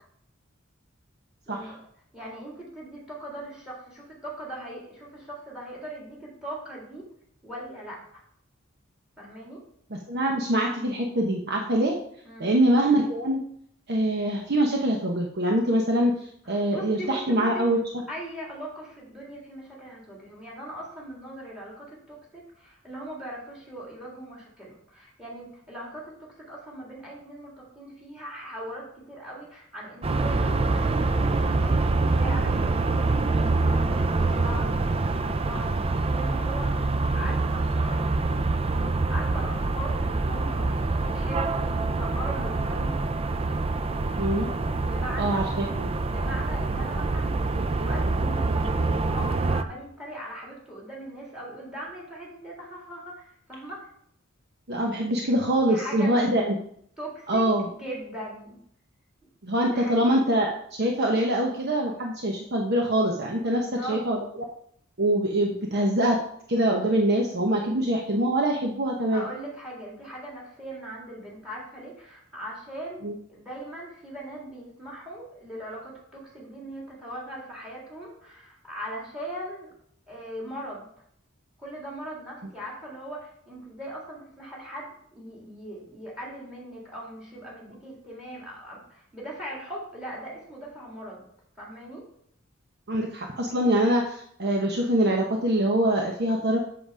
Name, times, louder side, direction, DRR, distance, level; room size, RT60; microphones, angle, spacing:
voice 1, 1.5-1.8 2.1-7.1 7.4-8.2 9.2-9.6 12.2-12.5 16.4-17.6 18.1-31.7 32.1-38.4 38.8-43.0 44.8-45.4 46.1-53.9 55.6-56.1 57.0-58.6 59.5-60.0 63.4-64.0 69.1-73.0 73.3-79.7 80.1-80.9 81.6-91.2 91.6-92.0, right 1 dB, 5° right, -3 dB, 3.4 m, -40 dB
voice 2, 9.9-11.9 12.4-13.4 13.9-16.1 16.5-17.8 44.1-44.5 45.2-45.9 54.7-56.5 57.3-57.7 59.4-64.2 65.0-66.2 66.5-69.2 73.0-73.2 92.9-96.6, right 1 dB, 55° right, 1 dB, 1.0 m, -24 dB
sound 1, 30.0-49.6, right 3 dB, 30° right, 0.5 m, -25 dB
7.8 x 6.8 x 5.0 m, 0.67 s
head